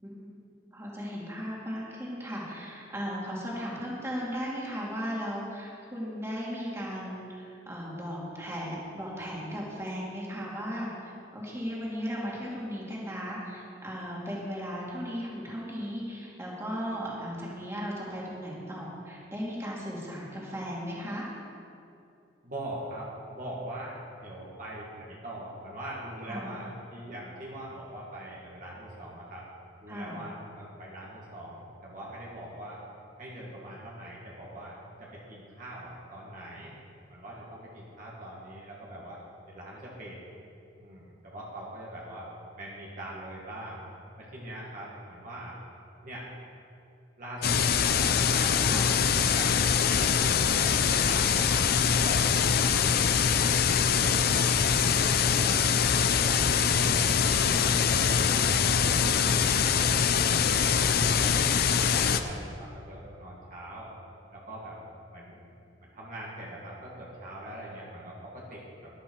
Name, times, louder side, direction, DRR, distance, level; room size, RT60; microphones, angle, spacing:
voice 1, 0.0-0.3 0.7-21.3 26.3-26.5 29.9-30.2 48.6-48.9, equal, 15° right, -5 dB, 2.5 m, -36 dB
voice 2, 22.4-29.5 29.8-32.8 33.2-36.7 37.1-39.2 39.5-40.2 40.7-42.3 42.6-43.8 44.2-45.5 46.0-46.2 47.2-48.8 49.1-51.4 51.9-52.9 53.1-55.6 56.0-59.8 60.2-63.9 64.3-64.8 65.1-65.5 65.8-68.9, right 1 dB, 45° right, -5 dB, 2.0 m, -42 dB
sound 1, 47.4-62.2, left 7 dB, 55° left, 0.6 m, -24 dB
12.5 x 11.5 x 4.7 m, 2.6 s
head